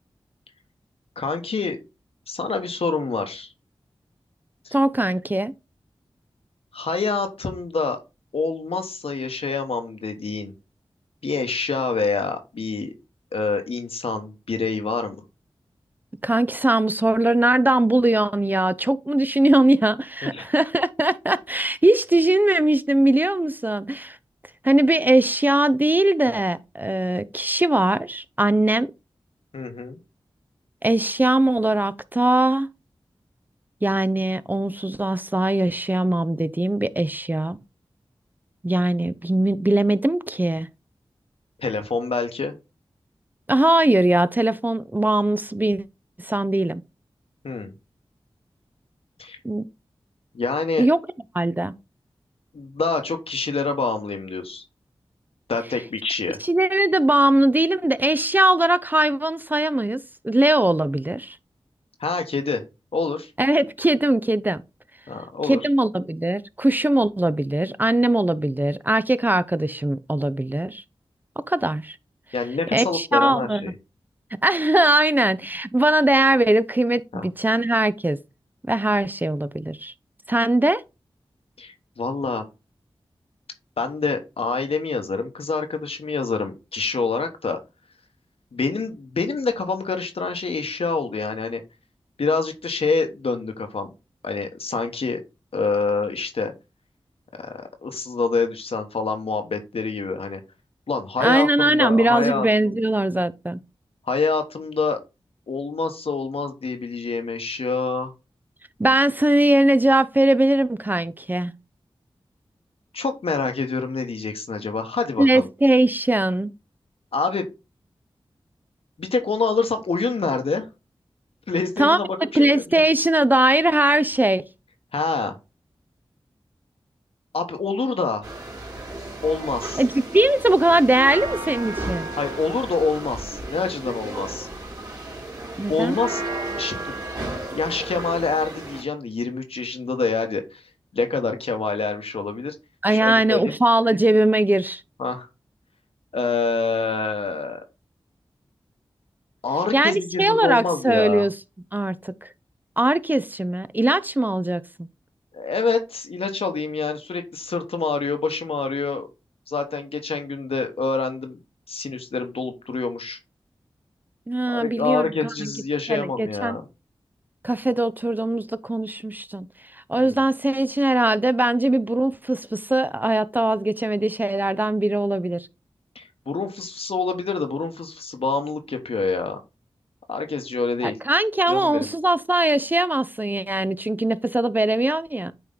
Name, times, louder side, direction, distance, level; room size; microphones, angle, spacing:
voice 1, 1.2-1.8 2.3-3.5 4.6-4.7 6.7-8.0 8.3-10.5 11.2-12.9 13.3-15.2 20.2-20.4 29.5-30.0 41.6-42.5 47.4-47.7 49.2-49.4 50.3-50.9 52.5-54.6 55.5-56.4 62.0-62.6 62.9-63.3 65.1-65.6 72.3-73.7 77.1-77.2 81.6-82.5 83.8-87.6 88.5-91.6 92.2-93.9 94.2-95.2 95.5-96.5 97.8-100.4 100.9-102.8 104.1-105.0 105.5-108.1 112.9-115.5 117.1-117.5 119.0-120.7 121.5-122.8 124.9-125.3 127.3-128.3 129.2-129.8 132.2-134.5 135.7-136.9 137.5-140.6 140.9-142.5 142.9-143.5 145.0-145.3 146.1-147.6 149.4-151.3 155.3-159.1 159.5-161.4 161.7-163.2 164.5-166.6 170.0-170.2 175.9-179.4 180.1-181.0 181.5-181.9, left 4 dB, 80° left, 1.1 m, -26 dB
voice 2, 4.7-5.5 16.2-24.2 24.6-28.9 30.8-32.7 33.8-37.6 38.6-40.7 43.5-45.9 46.2-46.8 49.4-49.7 50.8-51.0 51.3-51.7 56.4-60.0 60.2-61.4 63.4-64.6 65.4-70.8 71.5-72.0 72.7-73.7 74.4-78.2 78.7-79.9 80.3-80.8 101.2-103.6 108.8-111.5 115.2-116.5 121.8-124.4 129.8-132.1 135.6-136.0 142.8-144.8 149.7-151.3 151.7-152.3 152.8-154.9 164.3-165.1 165.4-165.5 165.9-166.6 167.4-169.5 169.9-175.5 180.8-185.3, right 1 dB, 20° right, 0.5 m, -20 dB
sound 1, 128.2-138.8, right 2 dB, 40° right, 2.9 m, -33 dB
8.9 x 3.1 x 3.8 m
cardioid pair, 40°, 10 cm